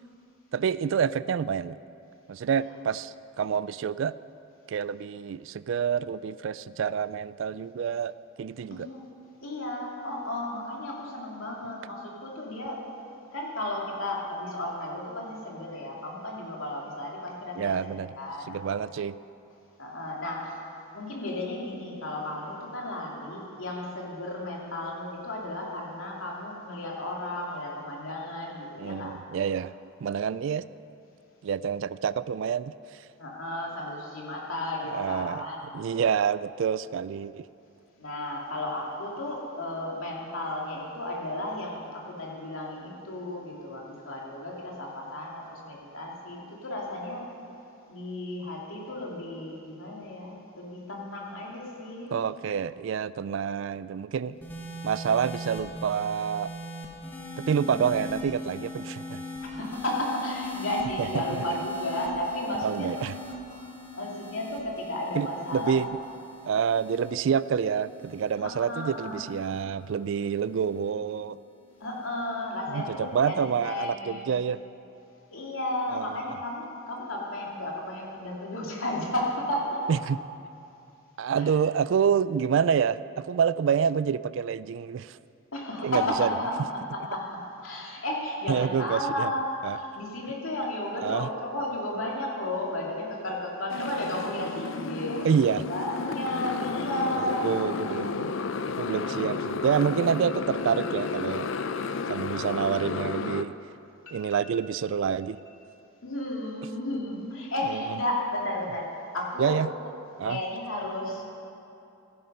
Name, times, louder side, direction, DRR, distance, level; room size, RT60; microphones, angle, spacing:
voice 1, 0.5-1.8 2.3-4.1 4.7-8.1 8.4-8.9 17.6-18.1 18.5-19.1 28.8-29.7 30.0-30.7 31.4-32.7 34.9-35.4 35.7-37.4 52.1-54.4 54.8-56.5 57.4-59.2 61.0-61.1 62.6-63.1 65.1-65.9 66.4-71.4 72.7-74.6 75.9-76.4 79.9-80.2 81.2-85.2 85.8-86.3 88.5-89.3 89.6-89.8 91.0-91.3 95.2-95.6 97.2-98.3 98.8-101.5 102.1-103.5 104.1-105.4 107.7-107.8 109.4-109.7 110.2-110.4, right 7 dB, 65° right, 17 dB, 0.3 m, -27 dB
voice 2, 8.7-9.1 9.4-12.8 13.3-17.9 18.2-18.6 19.8-20.6 20.9-29.1 33.2-35.6 38.0-47.3 47.9-52.1 57.6-57.7 59.4-63.1 63.5-65.8 68.4-69.2 71.8-74.4 75.3-79.8 81.4-81.5 85.5-87.3 87.6-95.2 95.7-97.8 104.1-104.4 106.0-109.6 110.2-111.2, left 1 dB, 85° left, -2 dB, 2.6 m, -33 dB
sound 1, 54.4-70.9 71.8-72.1, left 1 dB, 10° left, 1.4 m, -40 dB
Motorcycle, 93.7-103.4, left 4 dB, 70° left, 0.5 m, -32 dB
15.0 x 11.0 x 5.4 m, 2.7 s
head